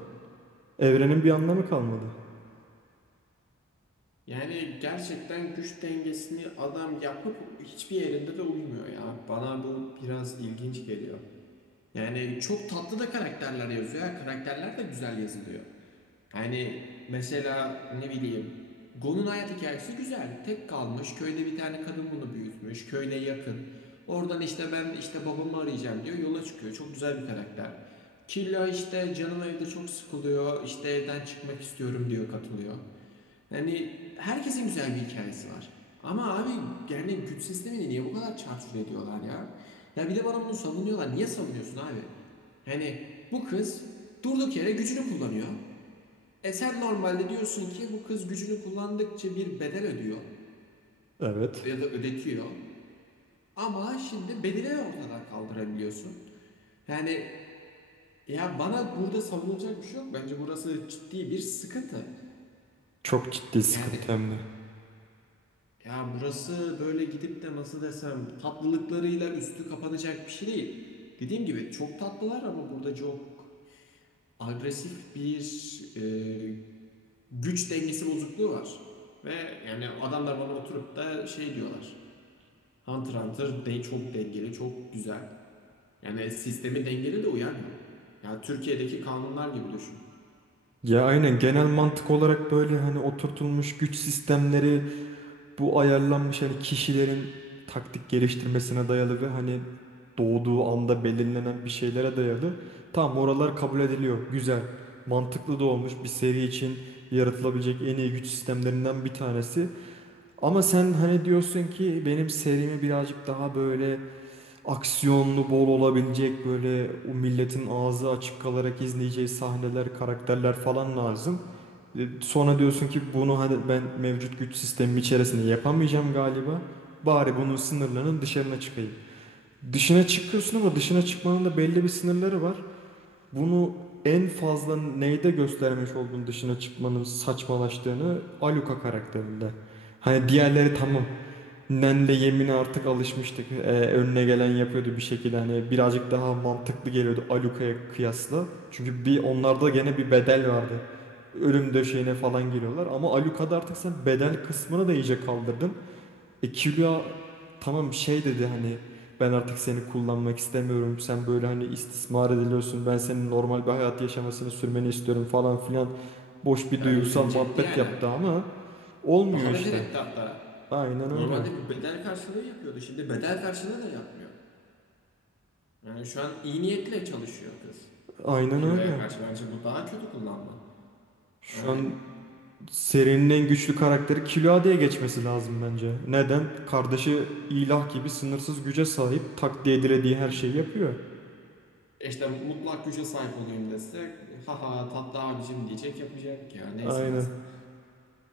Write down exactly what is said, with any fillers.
Evrenin bir anlamı kalmadı. Yani gerçekten güç dengesini adam yapıp hiçbir yerinde de uymuyor ya. Bana bu biraz ilginç geliyor. Yani çok tatlı da karakterler yazıyor. Ya. Karakterler de güzel yazılıyor. Yani mesela ne bileyim Gon'un hayat hikayesi güzel. Tek kalmış. Köyde bir tane kadın bunu büyütmüş. Köyde yakın. Oradan işte ben işte babamı arayacağım diyor. Yola çıkıyor. Çok güzel bir karakter. Killa işte canım evde çok sıkılıyor. İşte evden çıkmak istiyorum diyor, katılıyor. Yani herkesin güzel bir hikayesi var. Ama abi yani güç sistemini niye bu kadar çarçur ediyorlar ya? Ya bir de bana bunu savunuyorlar. Niye savunuyorsun abi? Hani bu kız durduk yere gücünü kullanıyor. E sen normalde diyorsun ki bu kız gücünü kullandıkça bir bedel ödüyor. Evet. Ya da ödetiyor. Ama şimdi bedeli ortadan kaldırabiliyorsun. Yani ya bana burada savunulacak bir şey yok. Bence burası ciddi bir sıkıntı. Çok ciddi Yani sıkıntı hem de. ya burası böyle gidip de nasıl desem tatlılıklarıyla üstü kapanacak bir şey değil. Dediğim gibi çok tatlılar ama burada çok agresif bir e, güç dengesi bozukluğu var. Ve yani adamlar bana oturup da şey diyorlar. Hunter x Hunter de çok dengeli, çok güzel. Yani sistemi dengeli de uyarmıyor. Yani Türkiye'deki kanunlar gibi düşün. Ya aynen, genel mantık olarak böyle hani oturtulmuş güç sistemleri, bu ayarlanmış hani kişilerin taktik geliştirmesine dayalı ve hani doğduğu anda belirlenen bir şeylere dayalı. Tamam, oralar kabul ediliyor. Güzel. Mantıklı da olmuş, bir seri için yaratılabilecek en iyi güç sistemlerinden bir tanesi. Ama sen hani diyorsun ki benim serimi birazcık daha böyle aksiyonlu, bol olabilecek, böyle o milletin ağzı açık kalarak izleyeceği sahneler, karakterler falan lazım. E, Sonra diyorsun ki bunu hani ben mevcut güç sistemi içerisinde yapamayacağım galiba. Bari bunun sınırlarının dışarına çıkayım. Dışına çıkıyorsun ama dışına çıkmanın da belli bir sınırları var. Bunu en fazla neyde göstermiş olduğun dışına çıkmanın saçmalaştığını, Aluka karakterinde. Hani diğerleri tamam. Nenle yemine artık alışmıştık. Ee, önüne gelen yapıyordu bir şekilde. Hani birazcık daha mantıklı geliyordu Aluka'ya kıyasla. Çünkü bir onlarda gene bir bedel vardı. Ölüm döşeğine falan giriyorlar. Ama Aluka'da artık sen bedel kısmını da iyice kaldırdın. E Killua tamam şey dedi hani ben artık seni kullanmak istemiyorum. Sen böyle hani istismar ediliyorsun. Ben senin normal bir hayat yaşamasını sürmeni istiyorum falan filan. Boş bir Yani duygusal üzülecekti muhabbet yani. yaptı ama olmuyor Bahane işte. etti hatta. Aynen öyle. Normalde bir bedel karşılığı yapıyordu. Şimdi bedel karşılığı da yapmıyor. Yani şu an iyi niyetle çalışıyor kız. Aynen Kilo'ya öyle. karşı. Bence bu daha kötü kullanma. Şu an Yani serinin en güçlü karakteri Killua diye geçmesi lazım bence. Neden? Kardeşi ilah gibi sınırsız güce sahip, takdir edilediği her şeyi yapıyor. işte mutlak güce sahip olayım desek haha tatlı abicim diyecek, yapacak ya neyse Aynen. neyse.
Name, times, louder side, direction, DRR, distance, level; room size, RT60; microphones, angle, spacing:
voice 1, 0.8-2.1 51.2-51.6 63.0-64.4 90.8-95.3 95.6-97.3 97.7-99.7 100.2-102.5 102.9-104.6 105.1-106.8 107.1-110.0 110.4-114.0 114.6-121.4 121.9-126.6 127.0-129.3 129.6-132.6 133.3-133.7 134.0-139.5 139.8-141.1 141.7-148.5 148.7-150.8 151.3-155.7 156.4-157.1 157.6-158.8 159.2-166.1 166.4-167.5 167.8-168.5 169.0-169.8 170.7-171.5 178.2-179.0 181.4-181.9 182.6-191.0 196.8-197.3, right 2 dB, 25° right, 10 dB, 0.5 m, -25 dB
voice 2, 4.3-11.2 11.9-15.6 16.3-16.8 17.1-18.5 18.9-23.6 24.1-27.8 28.3-32.8 33.5-33.9 34.2-35.7 36.0-42.1 42.7-43.0 43.3-43.8 44.2-45.6 46.4-50.3 51.6-52.6 53.6-56.2 56.9-57.3 58.3-62.1 63.7-64.1 65.8-70.7 71.2-73.2 74.4-76.6 77.3-78.8 79.2-81.9 82.9-85.3 86.0-87.7 88.2-90.0 166.8-167.9 169.3-170.4 171.1-174.3 175.8-177.8 178.6-180.6 181.5-181.9 192.0-197.3, left 2 dB, 55° left, 6 dB, 0.9 m, -33 dB
24.5 x 10.0 x 4.5 m, 2.5 s
head